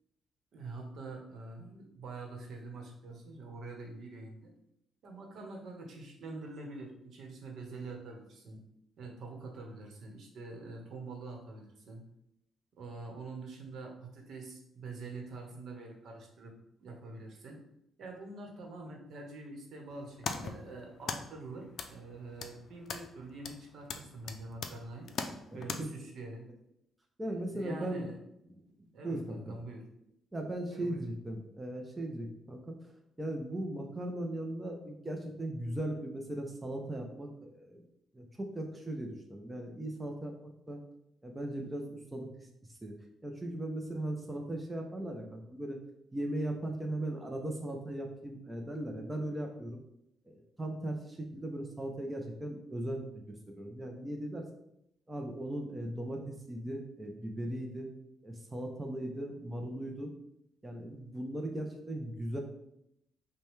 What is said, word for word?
E, hatta e, bayağı da sevdim açıkçası. Yani oraya da iyi değindin. Ya makarna kanka çeşitlendirilebilir. İçerisine bezelye atabilirsin. E, tavuk atabilirsin. İşte e, ton balığı atabilirsin. Ee, Onun dışında patates bezeli tarzında böyle karıştırıp yapabilirsin. Yani bunlar tamamen tercih ve isteğe bağlı şekilde e, arttırılır. E, bin bir türlü yemek çıkartırsın bence makarnayı. Böyle süsleyerek. Yani mesela ben Yani evet buyur kankam, kanka. buyur. Ya ben Buyur şey buyur. diyecektim. E, şey diyecektim kanka. Yani bu makarnanın yanında gerçekten güzel bir mesela salata yapmak e, ya çok yakışıyor diye düşünüyorum. Yani iyi salata yapmak da ya bence biraz ustalık is- isteyor. Ya çünkü ben mesela hani salatayı şey yaparlar ya kanka böyle yemeği yaparken hemen arada salatayı yapayım e, derler ya. Ben öyle yapmıyorum. E, tam tersi şekilde böyle salataya gerçekten özen gösteriyorum. Yani niye diye dersen abi onun e, domatesiydi, e, biberiydi, e, salatalıydı, maruluydu. Yani bunları gerçekten güzel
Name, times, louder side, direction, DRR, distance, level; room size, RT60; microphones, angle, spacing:
voice 1, 0.5-4.5 5.0-8.6 9.0-12.0 12.8-16.5 16.8-17.6 18.0-25.1 25.5-26.5 27.3-28.2 28.9-29.8 30.7-31.0, right 3 dB, 65° right, 1 dB, 0.9 m, -45 dB
sound 1, 19.9-25.8, left 5 dB, 60° left, 0.4 m, -42 dB
voice 2, 25.5-25.9 27.2-28.1 28.5-28.6 29.0-29.6 30.3-32.8 33.2-37.8 38.1-40.3 40.7-40.8 41.2-42.5 42.8-42.9 43.2-45.8 46.1-49.8 50.3-53.0 53.6-54.5 55.1-57.9 58.2-60.1 60.6-62.4, right 1 dB, 15° right, 1 dB, 0.5 m, -38 dB
5.1 x 2.2 x 3.1 m, 0.79 s
cardioid pair, 90°, 0 cm